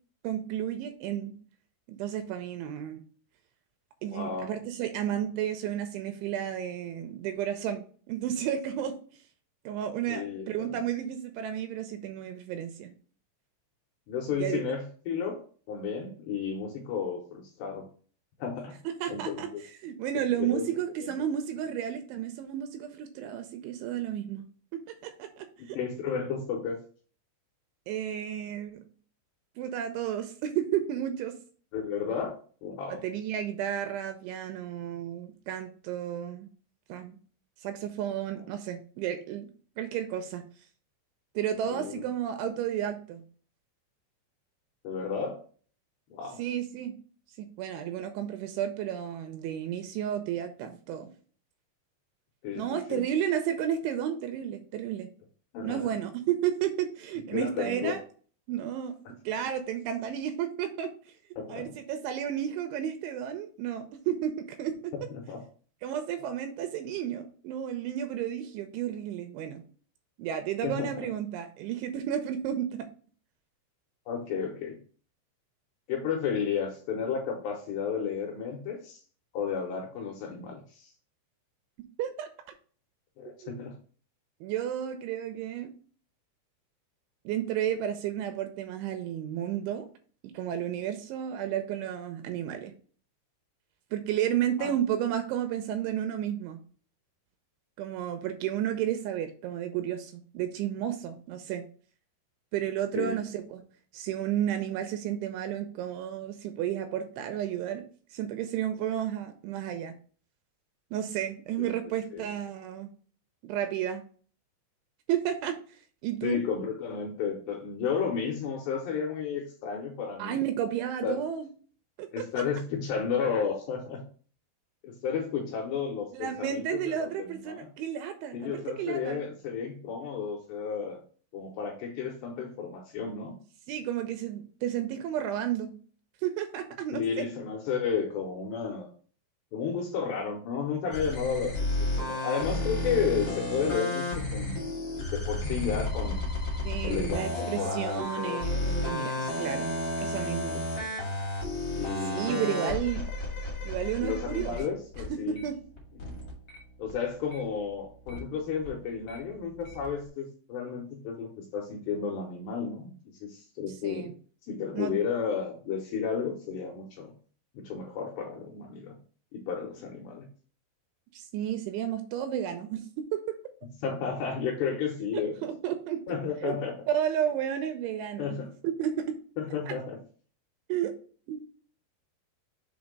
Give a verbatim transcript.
concluye en. Entonces, para mí no. Y Wow. aparte soy amante, soy una cinéfila de, de corazón. Entonces, como, como una Sí, pregunta muy difícil para mí, pero sí tengo mi preferencia. yo ¿Y soy a ti? cinéfilo también y músico frustrado. Entonces, Bueno, los este, músicos que somos músicos reales también somos músicos frustrados, así que eso da lo mismo. ¿qué instrumentos tocas? Eh, puta, todos, muchos. ¿De verdad? Wow. Batería, guitarra, piano, canto, o sea, saxofón, no sé, de- cualquier cosa. Pero todo así Mm, como autodidacto. ¿De verdad? Wow. Sí, sí, sí. Bueno, algunos con profesor, pero de inicio autodidacta, todo. Sí, No, sí, es sí. terrible nacer con este don, terrible, terrible. No es bueno. En Yo no esta era, tengo. no. Claro, te encantaría. A ver si te sale un hijo con este don. No. ¿Cómo se fomenta ese niño? No, el niño prodigio, qué horrible. Bueno, ya, te toca una pregunta. Elige tú una pregunta. Ok, ok. ¿Qué preferirías? ¿Tener la capacidad de leer mentes o de hablar con los animales? Yo creo que dentro de, para hacer un aporte más al mundo y como al universo, hablar con los animales. Porque leer mente es un Ah, poco más como pensando en uno mismo. Como porque uno quiere saber, como de curioso, de chismoso, no sé. Pero el otro, no sí. sé, pues, si un animal se siente malo, incómodo, si podéis aportar o ayudar, siento que sería un poco más, a- más allá. No sé, es Sí, mi sí, sí. respuesta rápida. ¿Y Sí, tú? completamente. Yo lo mismo, o sea, sería muy extraño para Ay, me mí copiaba estar, todo. estar escuchando, estar escuchando los Las mentes pensamientos de de las los otras personas. demás. ¡Qué lata! Sí, o Aparte, sea, qué sería, lata. sería incómodo, o sea, como para qué quieres tanta información, ¿no? Sí, como que se- te sentís como robando. No Sí, se sé. me hace como una, como un gusto raro, ¿no? Nunca me ha llamado la atención. Además, creo que se puede leer mucho con, de por sí ya con el Sí, las lenguaje corporal y todo eso. expresiones, la mira, claro, eso mismo. Sí, pero Y, igual, igual y uno es los curioso. animales, pues sí. O sea, es como, por ejemplo, si eres veterinario, nunca sabes qué es realmente qué es lo que está sintiendo el animal, ¿no? Entonces, creo que Sí. si te No, pudiera decir algo, sería mucho, mucho mejor para la humanidad y para los animales. sí, seríamos todos veganos. Yo creo que sí, ¿eh? Todos los hueones veganos.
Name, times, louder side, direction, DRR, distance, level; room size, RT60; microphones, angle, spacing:
voice 1, 0.2-1.4 1.9-3.0 4.0-9.0 9.7-12.9 14.4-14.6 18.9-24.4 24.7-25.8 27.9-28.8 29.6-31.3 32.9-36.5 36.9-37.2 37.6-39.5 39.8-40.5 41.4-43.3 46.4-46.9 47.4-51.1 52.6-55.1 55.6-58.0 58.5-60.9 61.5-64.9 65.8-69.6 70.2-72.9 82.0-82.3 83.4-83.6 84.4-85.7 87.3-89.9 90.3-92.7 93.9-96.6 97.8-101.7 102.5-103.6 103.9-107.8 108.1-110.0 110.9-112.9 113.4-114.0 115.1-115.6 116.0-116.4 120.2-121.5 122.0-122.3 126.1-129.2 133.7-135.7 136.2-137.3 146.6-150.6 152.1-153.0 153.6-154.6 155.1-155.6 163.8-164.1 164.7-164.9 171.1-173.4 175.4-176.0 176.4-176.6 176.9-178.4 178.6-179.2 179.7-179.8 180.7-180.9 181.3-181.4, right 10 dB, 80° right, 7 dB, 2.8 m, -32 dB
voice 2, 4.1-4.5 10.1-10.8 14.1-17.9 18.4-18.8 19.1-19.6 20.4-20.6 25.7-26.8 31.7-32.3 32.6-33.0 41.7-42.1 44.8-45.4 46.1-46.4 52.4-53.0 55.5-55.9 57.3-58.0 61.4-61.7 64.9-65.4 70.6-71.1 74.1-74.8 75.9-79.0 79.3-80.9 83.2-83.7 94.6-94.7 102.9-103.2 111.6-111.8 112.1-112.2 116.2-120.4 121.0-121.2 122.1-124.0 124.8-127.7 128.3-131.0 131.3-133.4 136.9-138.9 139.5-144.8 145.1-146.3 146.8-149.8 150.8-150.9 151.7-152.7 154.0-155.5 156.8-162.9 163.2-164.1 164.5-167.1 167.5-168.9 169.3-170.3 173.8-175.4 176.1-176.8 178.2-178.6 179.4-180.0, left 6 dB, 75° left, 1 dB, 2.6 m, -33 dB
br-laser-vector-reel, 140.9-156.6 156.8-159.2 159.5-160.0, left 1 dB, 60° left, 1.2 m, -32 dB
7.2 x 2.8 x 5.2 m, 0.42 s
omnidirectional pair, 5.7 m